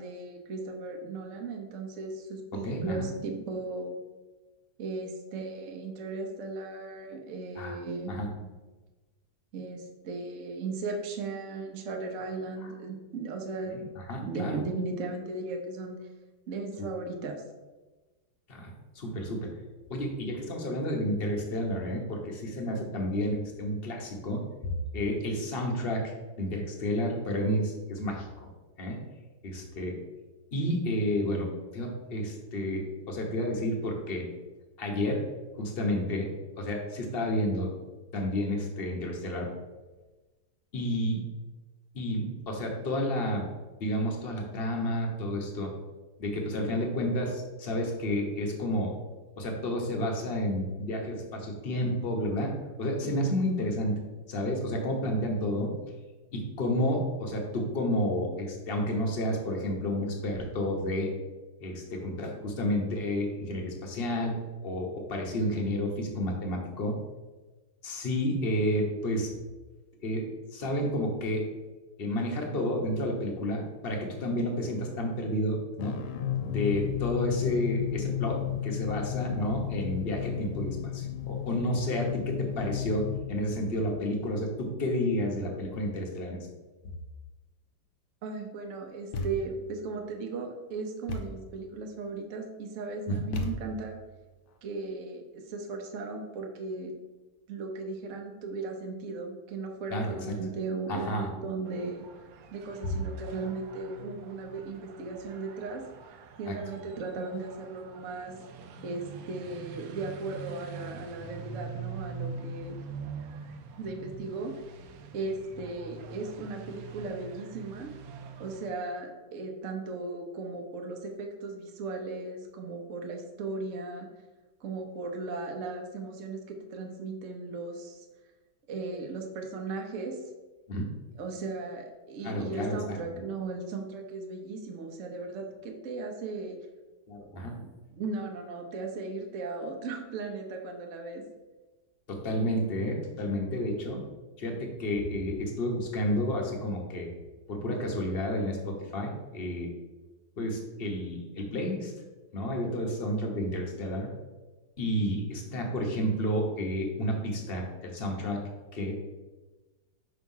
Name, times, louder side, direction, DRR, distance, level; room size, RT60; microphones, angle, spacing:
voice 1, 0.0-4.0 4.8-8.2 8.4-8.5 9.5-13.8 14.2-16.0 16.5-17.4 88.2-94.0 94.6-96.9 97.5-102.1 102.5-105.9 106.4-108.4 108.8-112.8 113.8-114.6 115.1-117.9 118.4-124.1 124.6-128.1 128.7-130.2 131.2-136.7 137.6-141.3, right 3 dB, 55° right, 2 dB, 1.0 m, -37 dB
voice 2, 2.6-3.0 7.6-7.7 8.1-8.3 13.7-14.6 18.5-19.5 19.9-28.3 28.8-29.0 29.4-30.0 30.5-34.2 34.8-35.2 35.6-36.3 36.6-37.7 38.1-39.5 40.7-41.2 41.9-43.4 43.8-45.7 46.2-49.0 49.4-54.0 54.3-55.7 56.3-61.1 61.6-64.3 64.6-67.0 67.8-69.3 70.0-71.5 72.0-76.0 76.4-86.5 93.1-93.2 99.9-100.3 100.9-101.3 106.5-106.6 130.7-130.9 132.2-133.2 137.1-137.6 142.1-144.0 144.4-147.1 147.5-149.7 150.4-151.9 152.3-154.1 154.8-158.4 158.7-158.9, equal, 40° left, 0 dB, 1.0 m, -31 dB
sound 1, 75.8-84.5, left 10 dB, 90° left, 1.4 m, -34 dB
Thump thud, 89.1-89.7 91.1-91.5 93.3-94.0, left 2 dB, 70° left, 1.1 m, -35 dB
sound 2, 101.6-118.7, right 5 dB, 80° right, 0.8 m, -44 dB
5.8 x 3.6 x 5.5 m, 1.2 s
omnidirectional pair, 2.1 m